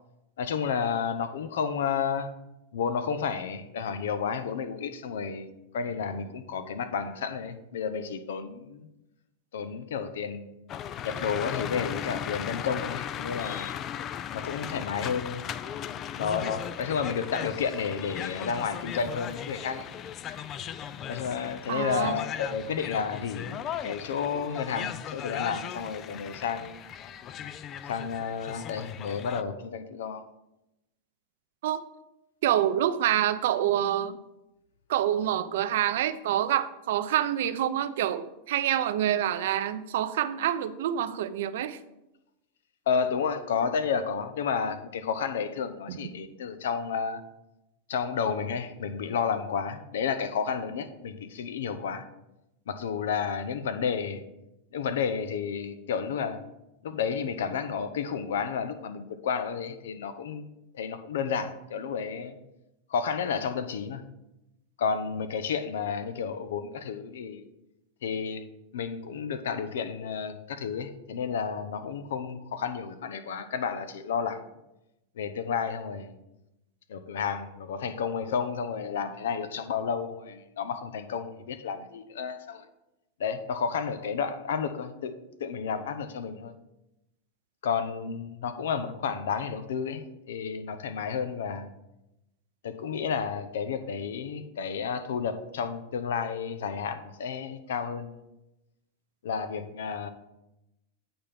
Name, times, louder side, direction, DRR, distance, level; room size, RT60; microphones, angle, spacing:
voice 1, 0.4-2.3 2.7-5.5 5.7-8.9 9.5-10.5 11.0-13.8 14.3-15.4 16.2-19.9 21.1-26.8 27.9-30.2 42.9-47.2 47.9-52.1 52.7-54.2 54.7-56.4 56.8-62.4 62.9-64.0 64.8-67.4 68.0-68.5 68.7-74.5 75.2-76.1 76.9-82.6 83.2-85.1 85.4-86.5 87.6-91.7 92.6-98.1 99.2-100.1, left 6 dB, 80° left, 11 dB, 0.7 m, -31 dB
sound 1, 10.7-29.4, left 9 dB, 35° left, 0.3 m, -37 dB
voice 2, 21.7-22.2 31.6-31.8 32.4-34.2 34.9-41.8 45.9-46.0, right 11 dB, 70° right, 12 dB, 0.5 m, -27 dB
8.8 x 3.5 x 5.7 m, 0.92 s
supercardioid pair, 125°, 0 cm